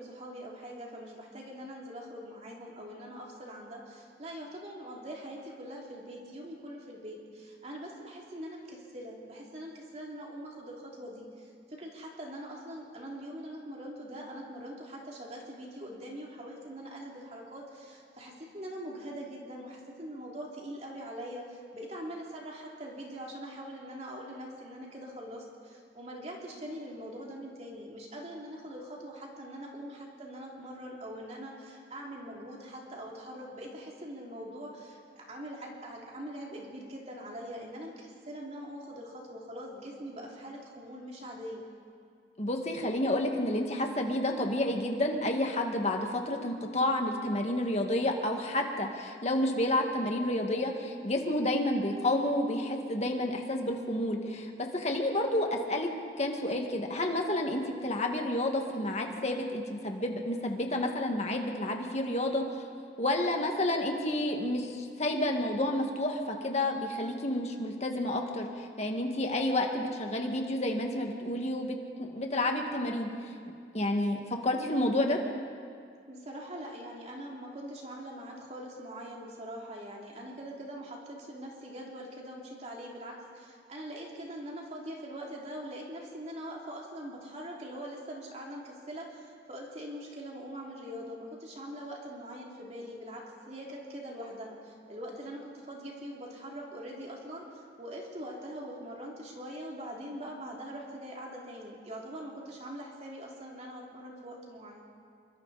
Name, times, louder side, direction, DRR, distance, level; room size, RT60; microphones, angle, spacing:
voice 1, 0.0-41.6 76.1-104.9, equal, 35° right, -2 dB, 3.1 m, -43 dB
voice 2, 42.4-62.6 63.0-73.1 73.7-75.2, left 1 dB, 35° left, 2 dB, 2.0 m, -30 dB
27.0 x 24.0 x 4.3 m, 2.2 s
head